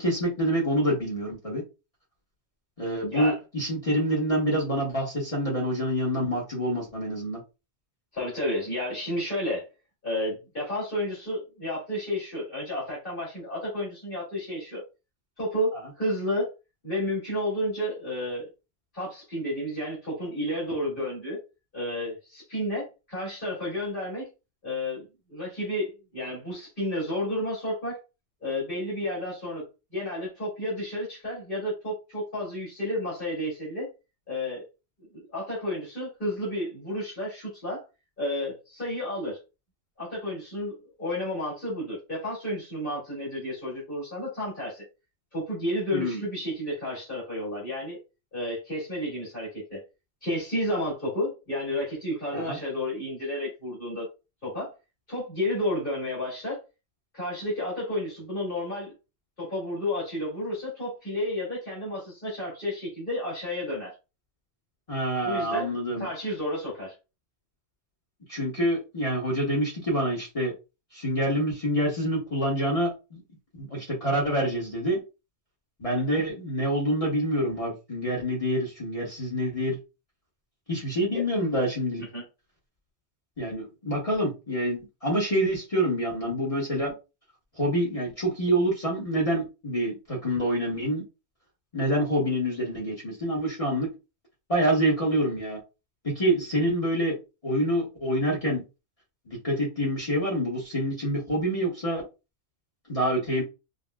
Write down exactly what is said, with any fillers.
kesmek ne demek onu da bilmiyorum tabii. Ee, bu ya, işin terimlerinden biraz bana bahsetsen de ben hocanın yanından mahcup olmasam en azından. Tabii tabii. Ya şimdi şöyle, e, defans oyuncusu yaptığı şey şu. Önce ataktan başlayayım. Atak oyuncusunun yaptığı şey şu. Topu Aha. hızlı ve mümkün olduğunca e, top spin dediğimiz, yani topun ileri doğru döndüğü e, spinle karşı tarafa göndermek, e, rakibi yani bu spinle zor duruma sokmak, e, belli bir yerden sonra genelde top ya dışarı çıkar ya da top çok fazla yükselir masaya değse bile e, atak oyuncusu hızlı bir vuruşla, şutla e, sayıyı alır. Atak oyuncusunun oynama mantığı budur. Defans oyuncusunun mantığı nedir diye soracak olursan da tam tersi. Topu geri dönüşlü hmm. bir şekilde karşı tarafa yollar. Yani e, kesme dediğimiz hareketle. Kestiği zaman topu, yani raketi yukarıdan evet. aşağı doğru indirerek vurduğunda topa, top geri doğru dönmeye başlar. Karşıdaki atak oyuncusu buna normal topa vurduğu açıyla vurursa top fileye ya da kendi masasına çarpacağı şekilde aşağıya döner. Ha, bu yüzden anladım. Karşıyı zora sokar. Çünkü yani hoca demişti ki bana işte süngerli mi süngersiz mi kullanacağına işte karar vereceğiz dedi. Ben de ne olduğunu da bilmiyorum abi. Sünger nedir, süngersiz nedir? Hiçbir şey bilmiyorum daha şimdilik. Yani bakalım. Yani ama şey de istiyorum bir yandan. Bu mesela hobi, yani çok iyi olursam neden bir takımda oynamayayım? Neden hobinin üzerine geçmesin? Ama şu anlık bayağı zevk alıyorum ya. Peki senin böyle oyunu oynarken dikkat ettiğin bir şey var mı? Bu senin için bir hobi mi yoksa daha öteye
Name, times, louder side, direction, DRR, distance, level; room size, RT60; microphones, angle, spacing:
voice 1, 0.0-1.6 2.8-7.4 45.9-46.2 52.3-52.6 64.9-66.1 68.3-70.5 70.9-72.9 73.6-75.0 75.8-79.8 80.7-82.0 83.4-86.9 87.6-91.0 91.7-93.9 94.5-95.6 96.0-97.1 97.4-98.6 99.3-102.0 102.9-103.4, equal, 30° left, -4 dB, 1.1 m, -26 dB
voice 2, 8.1-9.7 10.0-14.8 15.4-16.5 16.8-18.5 18.9-21.4 21.7-24.3 24.6-28.0 28.4-29.6 29.9-33.9 34.3-34.6 35.1-37.8 38.2-39.4 40.0-44.8 45.3-48.0 48.3-49.8 50.2-54.1 54.4-54.7 55.1-56.6 57.1-58.9 59.4-64.0 65.2-66.9 75.9-76.2 81.1-81.2 82.1-82.2, left 1 dB, 50° left, -8 dB, 2.3 m, -31 dB
5.2 x 2.1 x 2.2 m, 0.28 s
omnidirectional pair, 1.2 m